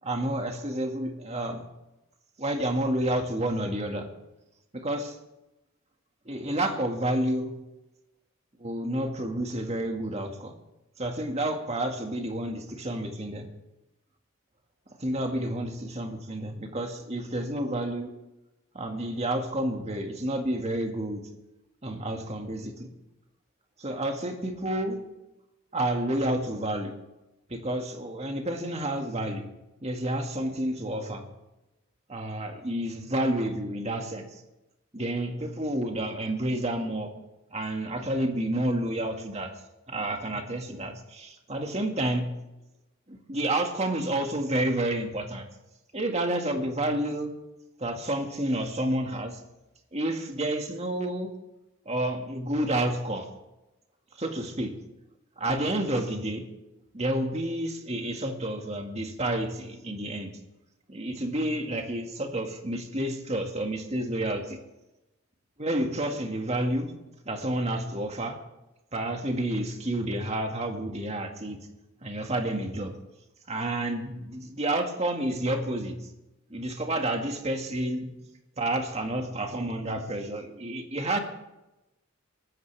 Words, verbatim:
are more exclusive, uh, why they are more loyal to one or the other. Because a, a lack of value will not produce a very good outcome. So I think that will perhaps will be the one distinction between them. I think that will be the one distinction between them, because if there's no value, um, the, the outcome will vary. It's not be a very good um, outcome, basically. So I would say people are loyal to value, because when a person has value, yes, he has something to offer. Uh, he is valuable in that sense. Then people would uh, embrace that more and actually be more loyal to that. Uh, I can attest to that. But at the same time, the outcome is also very, very important. Regardless of the value that something or someone has, if there is no uh, good outcome, so to speak, at the end of the day, there will be a, a sort of um, disparity in the end. It will be like a sort of misplaced trust or misplaced loyalty, where you trust in the value that someone has to offer, perhaps maybe a skill they have, how good they are at it, and you offer them a job. And the outcome is the opposite. You discover that this person perhaps cannot perform under pressure. He, he had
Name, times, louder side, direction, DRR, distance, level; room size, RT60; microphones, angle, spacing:
voice 1, 0.0-1.6 2.4-4.1 4.7-5.2 6.3-7.5 8.6-10.5 11.0-13.5 15.0-18.1 18.7-21.2 21.8-22.9 23.8-25.0 25.7-26.9 27.5-29.5 29.8-31.2 32.1-34.3 34.9-37.1 37.5-39.5 39.9-42.3 43.1-45.5 45.9-47.3 47.8-49.4 49.9-51.3 51.9-53.3 54.2-54.8 55.4-56.5 56.9-60.4 60.9-64.6 65.6-66.9 67.3-68.4 68.9-71.6 72.0-73.0 73.5-76.0 76.5-78.1 78.6-81.2, right 1 dB, 30° right, 3 dB, 2.1 m, -30 dB
23.5 x 13.5 x 3.5 m, 0.97 s
head